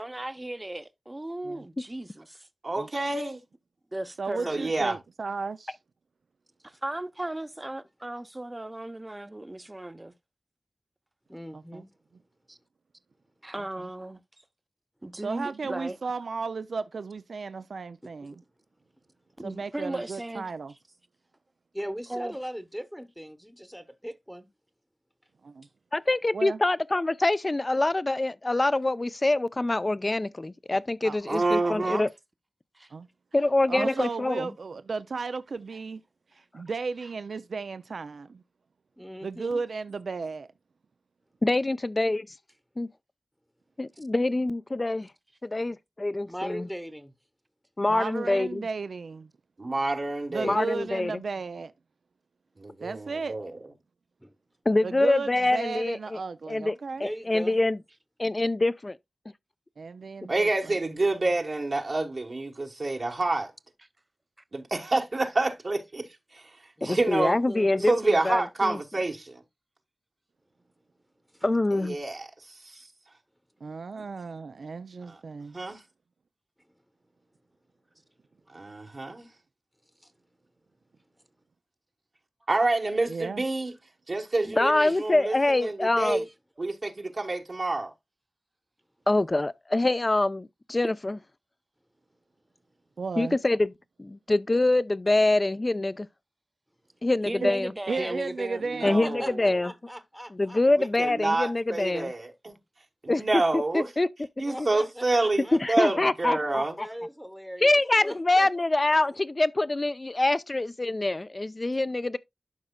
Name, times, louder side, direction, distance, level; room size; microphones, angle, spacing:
voice 1, 0.0-2.5 3.9-4.8 6.6-10.1 12.5-12.6 13.4-14.2 15.0-16.0 19.4-20.5 22.1-22.4 32.7-32.9 33.7-34.1 36.4-36.5 84.4-85.0 97.2-98.2, right 1 dB, 25° right, 0.7 m, -37 dB
voice 2, 2.6-3.4 4.5-5.0 31.3-32.0 49.6-50.6 52.6-52.7 53.3-53.5 60.3-63.5 64.5-66.5 66.8-67.4 67.8-69.4 71.8-72.9 75.1-75.2 75.5-75.8 78.5-79.3 82.5-83.7 84.1-86.2 86.6-87.9 98.7-99.4 101.0-102.6 103.0-103.9 104.4-106.7, right 2 dB, 60° right, 1.1 m, -28 dB
voice 3, 4.2-5.8 11.5-11.8 15.2-18.3 19.4-20.7 25.4-25.7 26.3-26.6 31.0-31.2 32.9-33.1 33.7-36.0 36.3-38.4 39.2-40.5 47.9-49.3 50.3-51.7 52.8-53.3 54.8-57.1 59.8-60.8 73.6-75.6 83.1-83.4 93.0-93.4 97.4-97.5 97.9-99.1, right 4 dB, 85° right, 0.3 m, -34 dB
voice 4, 11.3-11.9 18.0-18.4 21.7-24.5 39.0-39.6 46.3-47.1 54.2-54.3 57.0-57.6 67.0-67.9 71.3-71.5 74.0-74.2 80.0-80.1 97.9-100.6 104.4-105.6 106.8-108.5 109.1-109.2, equal, ahead, 0.9 m, -39 dB
voice 5, 25.9-32.1 33.3-34.5 41.4-42.3 42.8-42.9 43.8-45.1 45.4-46.7 47.8-48.7 50.4-51.2 54.7-56.2 56.5-57.8 58.2-58.9 66.8-68.8 71.4-72.0 84.6-86.2 89.1-91.2 93.2-93.7 94.0-96.1 97.0-97.7 98.8-99.7 100.3-102.1 103.1-104.1 105.5-106.9 107.6-112.2, left 2 dB, 40° left, 0.5 m, -25 dB
12.0 x 4.9 x 2.2 m
cardioid pair, 45°, 0 cm